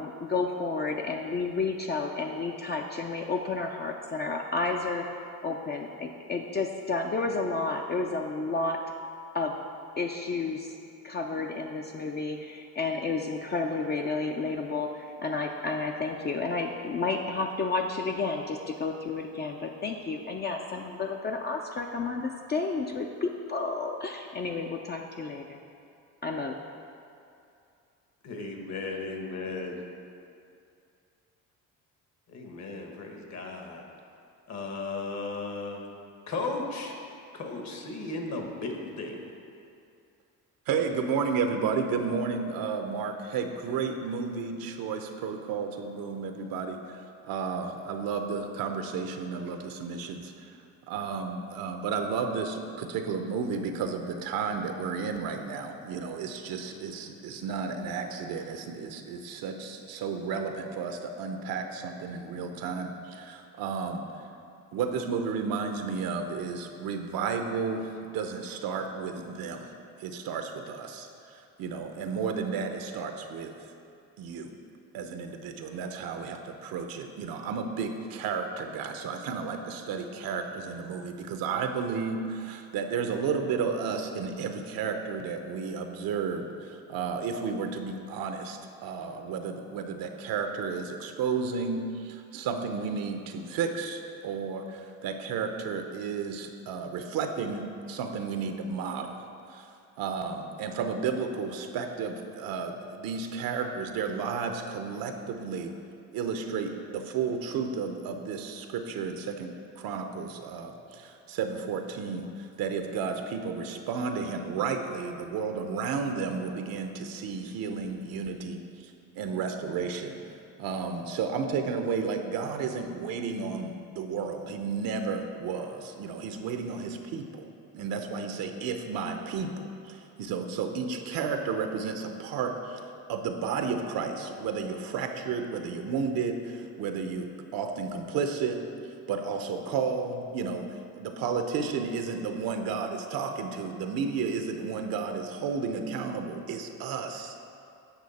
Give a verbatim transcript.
go forward and we reach out and we touch and we open our hearts and our eyes are open. It, it just, uh, there was a lot, there was a lot of issues covered in this movie, and it was incredibly relatable, and I, and I thank you. And I might have to watch it again just to go through it again, but thank you. And yes, I'm a little bit awestruck. I'm on the stage with people. Anyway, we'll talk to you later. I'm out. Amen, amen. Amen, praise God. Uh, Coach, Coach C in the building. Hey, good morning, everybody. Good morning, uh, Mark. Hey, great movie choice, Protocol to the Room, everybody. Uh, I love the conversation. I love the submissions. Um, uh, but I love this particular movie because of the time that we're in right now. You know, it's just, it's it's not an accident. It's, it's, it's such so relevant for us to unpack something in real time. Um, what this movie reminds me of is revival doesn't start with them. It starts with us, you know, and more than that, it starts with you as an individual, and that's how we have to approach it. You know, I'm a big character guy, so I kind of like to study characters in the movie because I believe that there's a little bit of us in every character that we observe, uh, if we were to be honest, uh, whether, whether that character is exposing something we need to fix or that character is uh, reflecting something we need to model. Um, and from a biblical perspective, uh, these characters, their lives collectively illustrate the full truth of, of this scripture in Second Chronicles uh, seven fourteen, that if God's people respond to him rightly, the world around them will begin to see healing, unity, and restoration. Um, so I'm taking it away like God isn't waiting on the world. He never was. You know, he's waiting on his people. And that's why he say, if my people. So, so each character represents a part of the body of Christ, whether you're fractured, whether you're wounded, whether you're often complicit, but also called. You know, the politician isn't the one God is talking to. The media isn't the one God is holding accountable. It's us.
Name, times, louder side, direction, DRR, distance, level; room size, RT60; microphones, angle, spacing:
voice 1, 0.0-8.8 9.3-9.6 10.0-10.8 11.0-25.6 26.2-26.6, left 3 dB, 30° left, 2 dB, 0.4 m, -31 dB
voice 2, 28.2-29.8 32.3-33.8 34.5-35.8 36.3-37.0 37.3-39.2, left 3 dB, 50° left, 2 dB, 1.3 m, -35 dB
voice 3, 40.7-50.3 50.9-64.1 64.7-67.9 68.1-69.7 70.0-73.5 74.2-74.6 74.9-99.2 99.5-99.7 100.0-105.7 106.1-118.6 119.2-120.2 120.6-127.5 127.7-132.8 133.1-138.6 139.1-140.7 141.0-147.3, right 5 dB, 80° right, 6 dB, 0.8 m, -32 dB
8.3 x 6.2 x 4.1 m, 2.6 s
cardioid pair, 105°, 35 cm